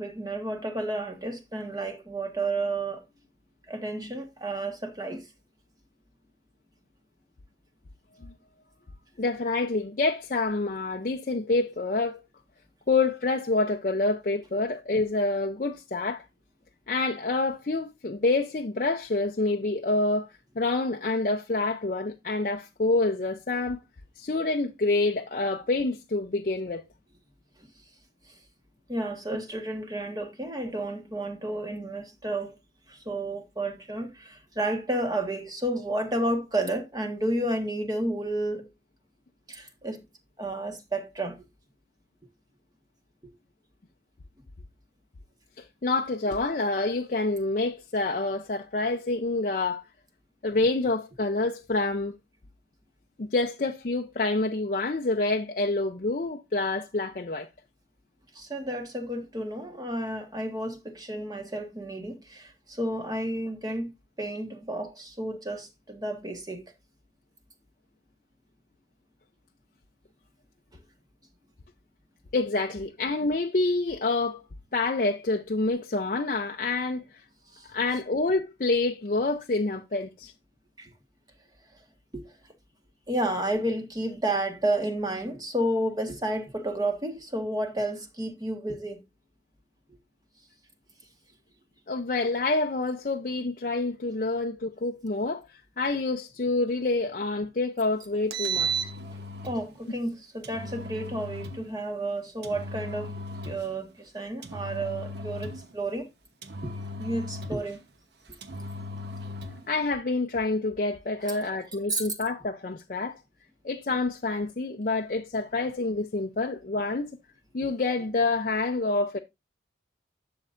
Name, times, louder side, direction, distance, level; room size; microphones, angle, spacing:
voice 1, 0.0-3.0 3.7-5.3 28.3-28.4 28.9-32.5 32.9-38.7 39.5-40.0 40.4-41.4 43.2-43.3 58.3-63.9 64.2-66.6 70.7-70.8 77.5-77.7 80.8-80.9 82.1-82.3 83.1-89.0 99.4-103.2 103.4-106.1 106.6-107.8 111.2-111.5 111.9-112.1, right 1 dB, 20° right, 1.5 m, -31 dB
voice 2, 9.2-12.2 12.9-16.2 16.9-20.3 20.6-23.8 24.2-26.8 45.6-49.8 50.4-52.2 53.2-57.5 72.3-74.4 74.7-77.2 77.7-80.3 91.9-98.7 102.4-102.5 109.7-113.2 113.6-117.1 117.5-119.2, left 3 dB, 45° left, 0.6 m, -27 dB
Engine, 98.1-99.6 100.4-101.6 102.4-103.7 104.4-105.7 106.4-107.8 108.4-109.6, right 2 dB, 70° right, 1.0 m, -35 dB
11.5 x 6.6 x 2.6 m
head